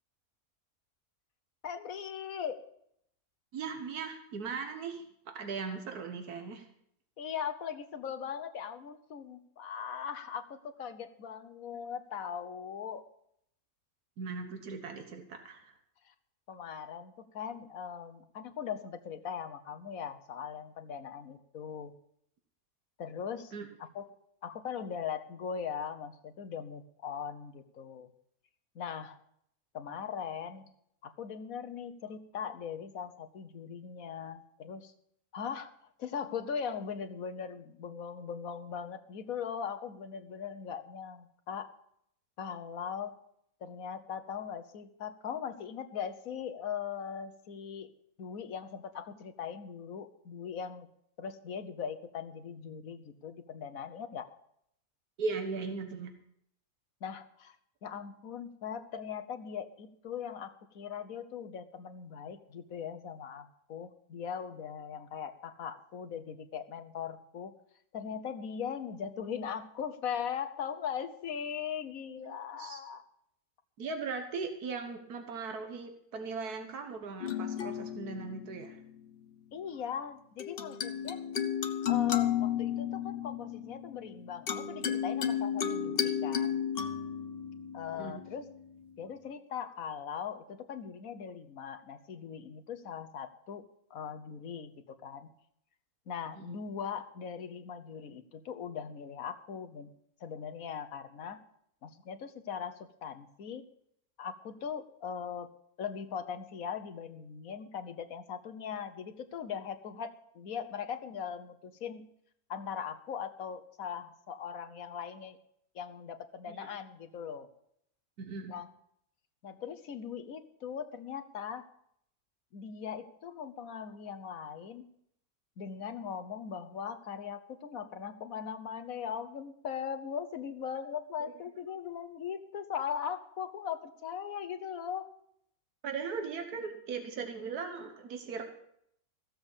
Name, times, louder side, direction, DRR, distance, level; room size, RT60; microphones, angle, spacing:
voice 1, 1.6-2.6 7.2-13.0 16.1-16.2 16.5-21.9 23.0-23.5 23.8-24.1 24.4-28.1 28.7-29.2 29.7-30.7 31.0-34.9 35.3-35.7 36.0-41.7 42.4-43.2 43.6-47.9 48.2-50.9 51.2-54.3 57.0-57.6 57.8-67.5 67.9-73.0 79.5-81.2 81.9-86.6 87.7-88.5 89.0-95.3 96.1-99.9 100.2-101.4 101.8-103.7 104.2-105.5 105.8-112.1 112.5-115.4 115.7-117.5 118.5-118.7 119.4-121.7 122.5-124.9 125.6-135.1, left 7 dB, 70° left, 8 dB, 1.4 m, -40 dB
voice 2, 3.5-6.7 14.2-15.8 23.5-23.7 55.2-56.1 72.3-72.8 73.8-78.8 87.9-88.2 96.4-96.5 116.5-116.7 118.2-118.6 131.2-131.3 135.8-138.5, right 5 dB, 85° right, 5 dB, 1.8 m, -39 dB
sound 1, 77.2-79.0 80.4-88.9, left 9 dB, 45° left, 0.9 m, -33 dB
15.0 x 7.6 x 7.1 m, 0.72 s
omnidirectional pair, 1.6 m